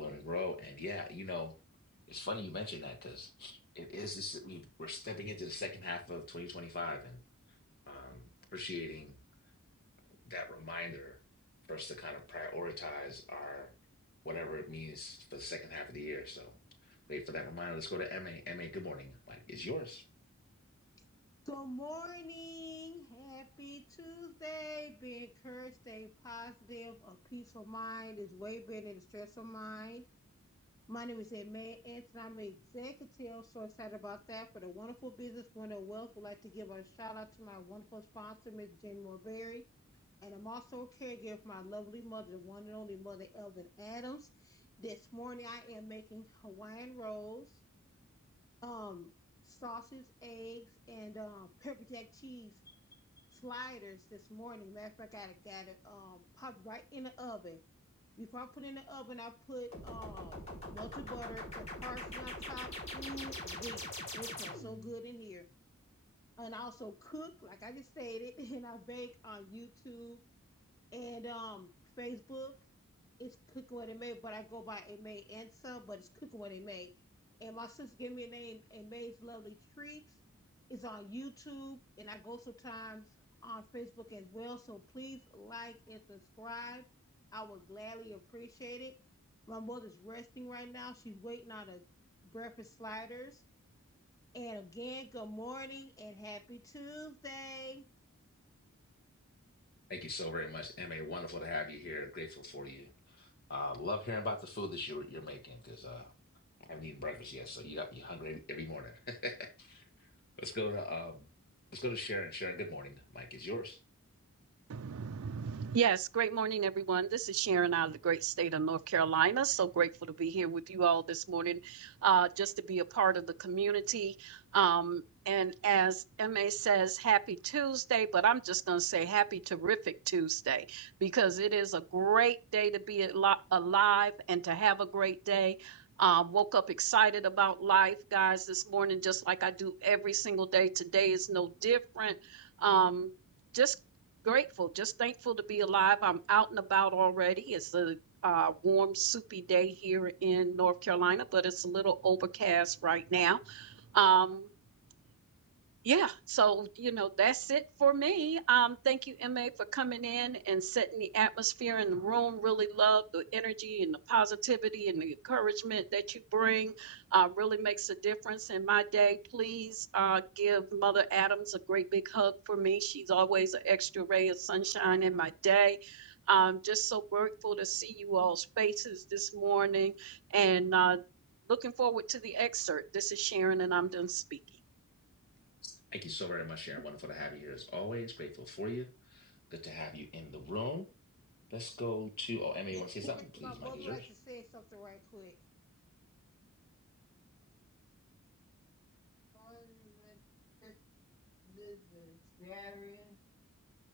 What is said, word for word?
learn and grow. And yeah, you know, it's funny you mentioned that because it is this, we, we're stepping into the second half of twenty twenty-five and um, appreciating that reminder for us to kind of prioritize our whatever it means for the second half of the year. So wait for that reminder. Let's go to M A. M A, good morning. Mike, it's yours. Good morning. Happy Tuesday. Be encouraged, stay positive. A peaceful mind is way better than a stressful mind. My name is May Anson. I'm an executive. So excited about that. For the wonderful business, Winter Wealth, would like to give a shout out to my wonderful sponsor, Miss Jenny Morberry. And I'm also a caregiver for my lovely mother, the one and only mother, Eldon Adams. This morning, I am making Hawaiian rolls, um, sausage, eggs, and um, pepper jack cheese sliders this morning. Matter of fact, I got it, got it um, popped right in the oven. Before I put it in the oven, I put um, melted butter and parsley on top. Ooh, it smells so good in here. And I also cook, like I just stated, and I bake on YouTube and um, Facebook. It's Cooking What It Made, but I go by May Anson, but it's Cooking What It Made. And my sister gave me a name, May's Lovely Treats. It's on YouTube, and I go sometimes on Facebook as well. So please like and subscribe. I would gladly appreciate it. My mother's resting right now. She's waiting on a breakfast sliders. And again, good morning and happy Tuesday. Thank you so very much, M A. Wonderful to have you here. Grateful for you. Uh, love hearing about the food that you're, you're making because uh, I haven't eaten breakfast yet, so you got me hungry every morning. let's go to um, let's go to Sharon. Sharon, good morning. Mike is yours. Yes, great morning, everyone. This is Sharon out of the great state of North Carolina. So grateful to be here with you all this morning, uh, just to be a part of the community. Um, and as M A says, happy Tuesday, but I'm just going to say happy terrific Tuesday because it is a great day to be alive and to have a great day. Uh, woke up excited about life, guys, this morning, just like I do every single day. Today is no different. Um, just grateful, just thankful to be alive. I'm out and about already. It's a uh, warm, soupy day here in North Carolina, but it's a little overcast right now. Um, yeah, so, you know, that's it for me. Um, thank you, M A, for coming in and setting the atmosphere in the room. Really love the energy and the positivity and the encouragement that you bring. Uh, really makes a difference in my day. Please uh, give Mother Adams a great big hug for me. She's always an extra ray of sunshine in my day. I'm just so grateful to see you all's faces this morning and uh, looking forward to the excerpt. This is Sharon and I'm done speaking. Thank you so very much, Sharon. Wonderful to have you here as always. Grateful for you. Good to have you in the room. Let's go to, oh, M A, you want to say something, please? My mother likes to say something right quick. This is Gary.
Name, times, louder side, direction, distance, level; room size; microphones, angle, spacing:
voice 1, 0.0-1.5 2.1-7.2 7.9-8.2 8.5-9.1 10.3-11.2 11.7-13.7 14.3-16.5 17.1-20.0 99.9-102.9 103.2-106.1 106.7-109.8 110.4-111.3 111.7-113.8 185.6-190.9 191.5-194.1, left 2 dB, 45° left, 1.8 m, -41 dB
voice 2, 21.5-30.1 30.9-39.6 40.2-47.6 48.6-49.1 49.4-52.8 53.3-57.6 58.2-65.4 66.4-70.2 70.9-71.7 72.0-72.5 73.2-76.9 77.4-80.2 80.7-83.1 83.4-86.9 87.3-88.9 89.5-91.8 92.2-93.4 94.3-97.9 192.7-194.0 194.3-195.3 199.3-200.2 200.6-200.8 201.4-203.2, equal, 15° left, 0.7 m, -47 dB
sound 1, 59.7-64.9, left 1 dB, 30° left, 2.7 m, -43 dB
voice 3, 114.7-143.1 143.5-143.8 144.2-148.0 148.2-154.5 155.8-181.0 181.5-184.4, right 7 dB, 70° right, 0.4 m, -30 dB
11.5 x 5.5 x 3.1 m
head